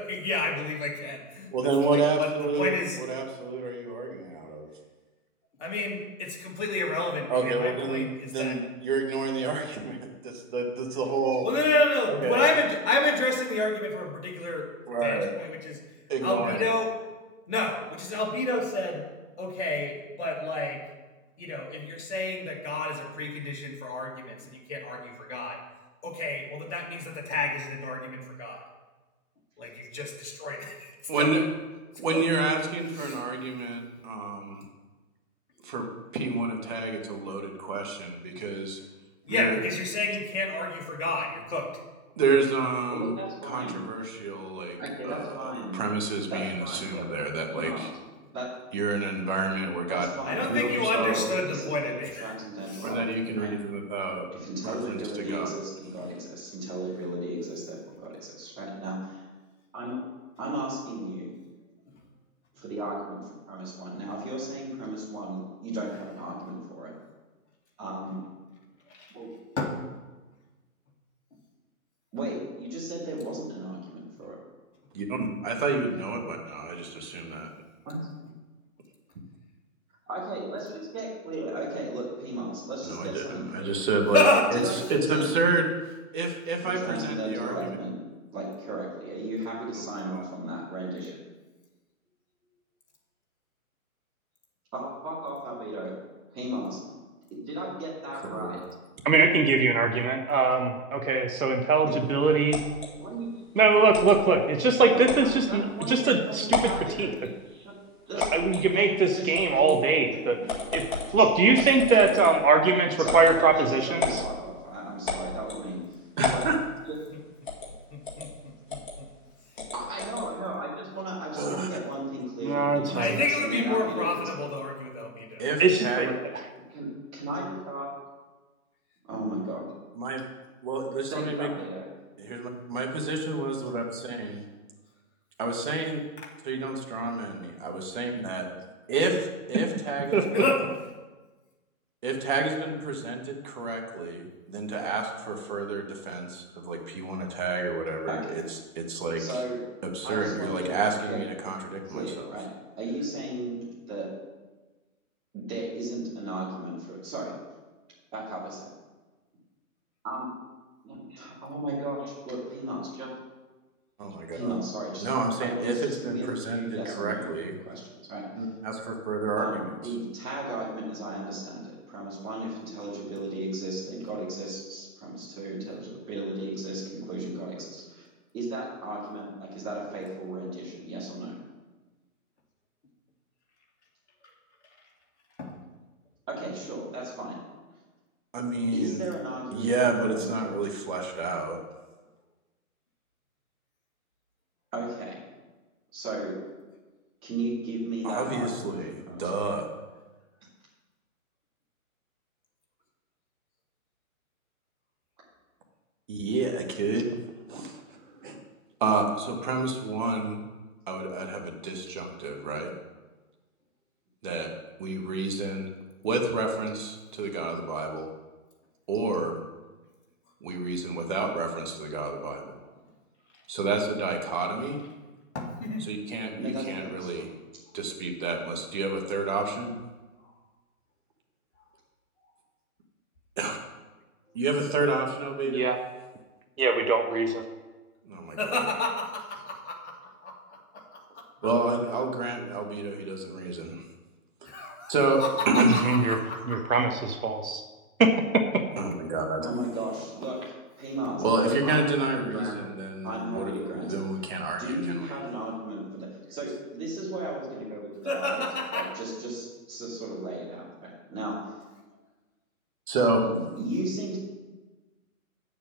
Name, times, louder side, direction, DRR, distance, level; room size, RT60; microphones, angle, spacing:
voice 1, 0.0-1.5 1.9-2.3 2.6-3.0 5.6-8.6 11.4-14.7 15.0-15.8 16.2-16.9 17.5-19.0 19.4-20.8 21.4-25.6 26.0-28.6 29.6-30.9 31.2-31.4 32.1-32.2 33.0-33.2 39.3-41.7 50.2-52.3 52.7-52.9 68.9-69.1 69.6-69.7 84.1-84.5 117.9-119.1 122.9-125.4 140.3-140.6 185.4-185.5 225.3-225.8 238.4-240.0 240.2-241.2 244.4-244.9 245.2-245.8 246.1-246.8 258.1-258.9, left 2 dB, 50° left, -1 dB, 2.4 m, -29 dB
voice 2, 1.5-4.7 7.3-11.5 12.1-12.4 14.9-15.3 16.1-16.7 31.1-31.4 32.0-34.7 35.6-35.8 36.1-38.8 39.3-39.6 42.2-43.2 43.4-44.8 45.0-47.9 48.7-50.1 50.5-51.3 52.8-54.2 54.9-55.5 74.9-77.5 82.8-85.7 86.1-87.7 90.1-90.2 98.3-98.6 116.2-116.6 121.4-121.7 125.4-126.2 130.0-130.2 130.6-131.5 132.2-134.4 135.4-136.0 136.4-138.5 138.9-140.5 142.0-148.4 148.7-149.2 149.9-152.2 164.0-164.6 165.0-165.7 166.0-167.6 168.4-169.7 188.3-189.0 189.5-191.6 198.0-199.6 206.1-207.1 207.5-208.4 208.8-210.4 210.9-212.7 214.2-214.5 214.8-215.7 216.0-218.1 218.9-219.4 220.4-222.5 223.5-224.8 225.9-227.3 227.7-229.7 233.4-233.6 234.3-235.7 238.0-238.6 241.4-243.9 244.9-245.8 248.8-249.5 251.2-255.1 262.9-263.2, right 3 dB, 35° right, 2 dB, 1.3 m, -29 dB
voice 3, 42.9-43.8 44.8-45.8 46.3-47.0 47.5-47.9 48.3-48.5 49.9-53.0 53.4-53.5 54.3-59.3 59.7-60.0 60.4-61.3 62.5-67.0 67.8-68.2 69.1-69.3 72.1-74.3 77.8-78.0 80.1-83.7 84.5-85.3 86.6-88.0 88.3-91.2 94.7-95.9 96.3-96.8 97.3-98.6 101.8-102.0 103.0-103.3 104.9-107.7 108.1-108.3 108.8-111.2 111.5-112.2 113.0-116.0 116.3-116.4 116.9-117.0 119.7-124.5 126.0-126.1 126.7-127.9 129.1-129.6 131.1-131.9 143.6-143.7 148.1-148.4 149.2-149.6 150.0-150.7 151.1-151.2 151.8-152.5 152.8-154.1 155.3-157.3 158.1-158.7 160.0-160.3 160.8-163.1 164.3-165.0 165.4-167.3 167.7-168.5 169.4-178.1 178.3-181.3 186.3-187.4 188.7-189.7 190.0-190.6 194.7-195.1 195.9-196.3 197.2-198.8 199.1-199.3 226.4-227.3 249.4-250.4 250.7-252.7 253.0-254.0 254.6-258.4 258.7-261.5 263.2-264.2, right 1 dB, 10° right, -6 dB, 2.6 m, -35 dB
voice 4, 99.0-102.6 103.6-105.6 105.9-106.7 107.0-107.1 108.1-110.4 110.7-110.8 111.1-114.2 122.4-123.1 125.6-126.1 140.1-140.2 235.5-235.8 236.6-237.4 245.6-246.2 246.5-247.6 248.0-248.1, right 4 dB, 70° right, 6 dB, 1.3 m, -22 dB
sound 1, 102.5-102.9 103.9-104.2 105.1-105.3 105.8-105.9 106.4-106.8 108.2-108.7 109.3-109.8 110.5-111.1 111.6-112.4 113.0-113.4 114.0-114.3 115.1-115.6 116.2-116.5 117.5-117.7 118.1-118.3 118.7-118.9 119.6-120.3, left 4 dB, 35° left, 1.9 m, -31 dB
8.7 x 7.1 x 6.1 m, 1.2 s
hypercardioid pair, 155°, 43 cm